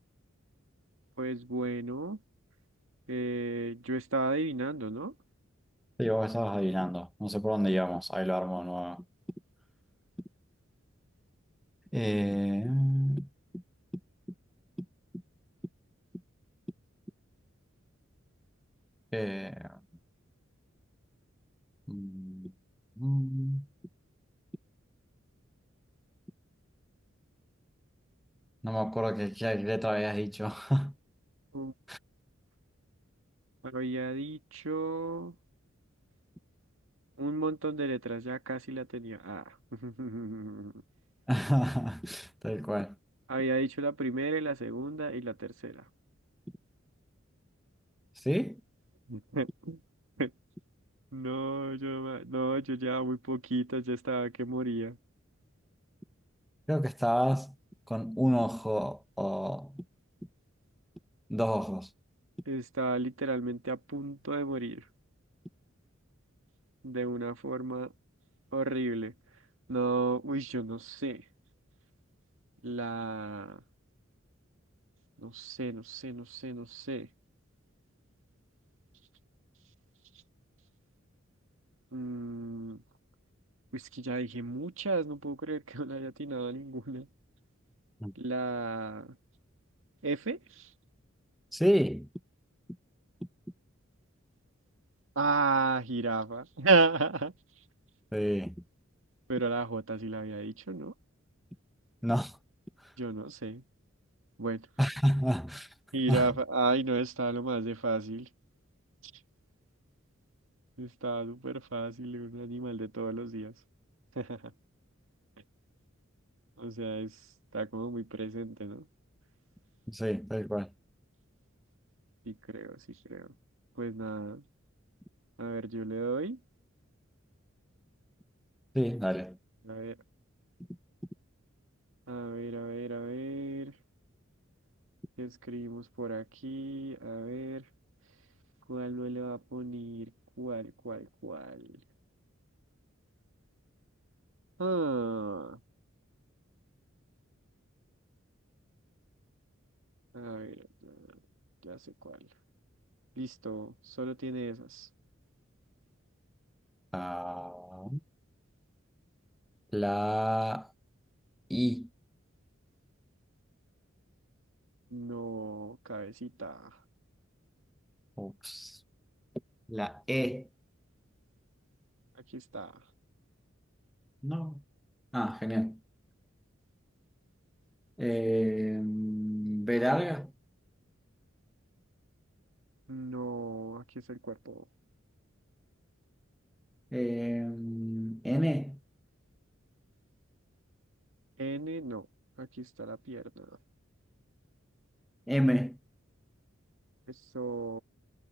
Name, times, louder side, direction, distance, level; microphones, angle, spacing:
voice 1, 1.2-2.2 3.1-5.1 31.5-31.7 33.6-35.4 37.2-40.7 43.3-45.9 49.1-49.8 50.2-50.3 51.1-55.0 62.5-64.8 66.8-67.9 68.5-69.1 69.7-71.2 72.6-73.6 75.2-77.1 81.9-82.8 83.7-87.1 88.2-89.2 90.0-90.7 95.2-97.3 99.3-100.9 103.0-103.6 104.4-104.7 105.9-108.3 110.8-113.5 114.2-114.5 116.6-117.2 117.5-118.9 122.3-123.3 123.8-124.4 125.4-126.4 129.6-130.0 132.1-133.8 135.2-137.7 138.7-140.1 140.4-141.8 144.6-145.6 150.1-151.2 151.6-152.3 153.2-154.9 164.9-166.8 172.3-172.8 182.9-184.6 191.4-192.1 192.4-193.6 197.1-197.8, right 3 dB, 75° right, 2.0 m, -34 dB
voice 2, 6.0-9.0 11.9-13.3 13.5-13.6 19.1-19.8 21.9-22.5 23.0-23.7 28.6-30.9 31.9-32.0 41.3-42.9 48.2-48.6 56.7-57.5 57.9-59.8 61.3-61.9 88.0-88.1 91.5-92.1 98.1-98.5 102.0-102.4 104.8-105.7 106.1-106.3 119.9-120.7 128.7-129.4 156.9-158.0 159.7-160.7 161.5-161.9 168.2-168.8 169.7-170.5 174.2-174.6 175.1-175.8 178.0-180.3 186.9-188.8 195.3-195.8, equal, ahead, 0.5 m, -30 dB
head